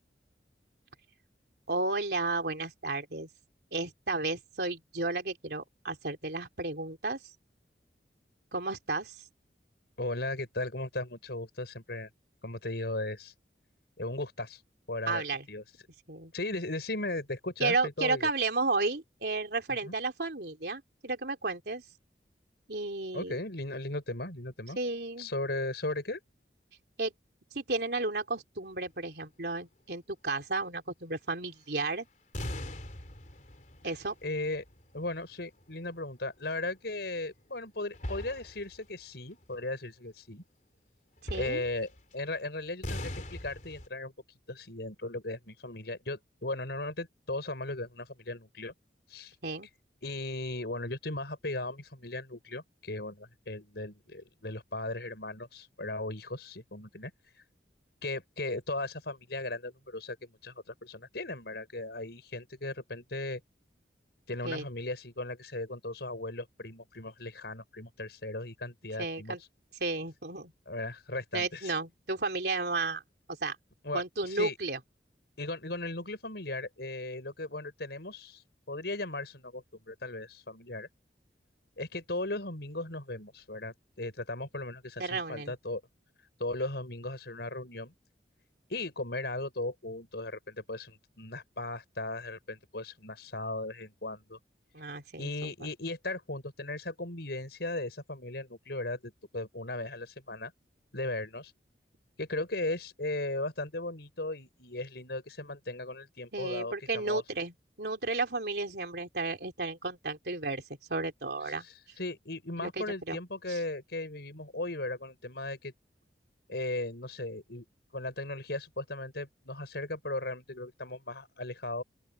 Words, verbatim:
Hola, buenas tardes. Esta vez soy yo la que quiero hacerte las preguntas. ¿Cómo estás? Hola, ¿qué tal? ¿Cómo estás? Mucho gusto. Siempre, como te digo, es, es un gustazo poder hablar Hablar. contigo. Sí, Sí. sí, de- decime, te escucho, ¿eh? Quiero, Estoy todo quiero que oídos. hablemos hoy eh, Ujú. referente a la familia. Quiero que me cuentes Ok, y lindo, lindo tema, lindo tema. sí, ¿Sobre, sobre qué? eh, si tienen alguna costumbre, por ejemplo, en, en tu casa, una costumbre familiar, eso. Eh, bueno, sí, linda pregunta. La verdad que, bueno, podri- podría decirse que sí, podría decirse que sí. Sí, Eh, en, re- en realidad yo tendría que explicarte y entrar un poquito así dentro de lo que es mi familia. Yo, bueno, normalmente todos sabemos lo que es una familia núcleo. sí, Y bueno, yo estoy más apegado a mi familia núcleo, que bueno, el del, el de los padres, hermanos, ¿verdad? O hijos, si es como tiene, que, que toda esa familia grande, numerosa que muchas otras personas tienen, ¿verdad? Que hay gente que de repente tiene una sí, familia así con la que se ve con todos sus abuelos, primos, primos lejanos, primos terceros y cantidad de sí, can- primos, sí. ¿verdad? No, Restantes. no, tu familia es más, o sea, Bueno, con tu sí, núcleo. y con, y con el núcleo familiar, eh, lo que, bueno, tenemos, podría llamarse una costumbre tal vez familiar. Es que todos los domingos nos vemos, ¿verdad? Eh, tratamos por lo menos que sea Se sin falta reúnen. to- todos los domingos hacer una reunión y comer algo todos juntos. De repente puede ser un- unas pastas, de repente puede ser un asado de vez en cuando. Ah, sí, Y, súper. y, y estar juntos, tener esa convivencia de esa familia núcleo, ¿verdad? De, tu- de una vez a la semana, de vernos, que creo que es eh, bastante bonito y, y es lindo de que se mantenga con el tiempo, Sí, dado que porque estamos. nutre, nutre la familia siempre estar, estar en contacto y verse, sobre todo ahora, Sí, y, y lo más que por yo el creo. tiempo que, que vivimos hoy, ¿verdad? Con el tema de que eh, no sé, y con la tecnología supuestamente nos acerca, pero realmente creo que estamos más alejados.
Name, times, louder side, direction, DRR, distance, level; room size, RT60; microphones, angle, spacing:
voice 1, 1.7-3.3 3.7-7.2 8.5-9.2 15.1-15.4 16.1-16.3 17.6-21.8 22.7-23.3 24.8-25.3 27.0-27.1 27.5-32.1 33.8-34.2 41.2-41.6 49.4-49.7 64.4-64.6 69.0-69.4 69.8-70.5 71.3-73.0 73.4-73.6 73.9-74.8 85.0-85.5 94.7-95.7 106.3-110.6 110.9-111.7 112.6-113.2 113.5-113.6, right 3 dB, 65° right, 3.8 m, -33 dB
voice 2, 10.0-12.1 12.4-13.3 14.0-14.6 14.9-15.6 16.3-18.3 19.8-20.0 23.1-24.8 25.2-26.2 33.8-34.6 34.9-40.4 41.3-44.1 44.5-48.7 49.1-49.4 50.0-57.4 58.0-63.4 64.3-69.5 70.7-71.7 73.8-74.6 75.4-80.9 81.8-85.8 86.4-87.9 88.7-94.4 95.2-100.5 100.9-101.5 102.2-107.2 111.4-115.7 116.5-117.6 117.9-121.8, left 2 dB, 70° left, 5.4 m, -37 dB
sound 1, 32.3-36.1 36.4-36.7 37.9-39.0 39.4-39.5 41.2-42.2 42.8-43.9, left 1 dB, 45° left, 3.5 m, -41 dB
open air
head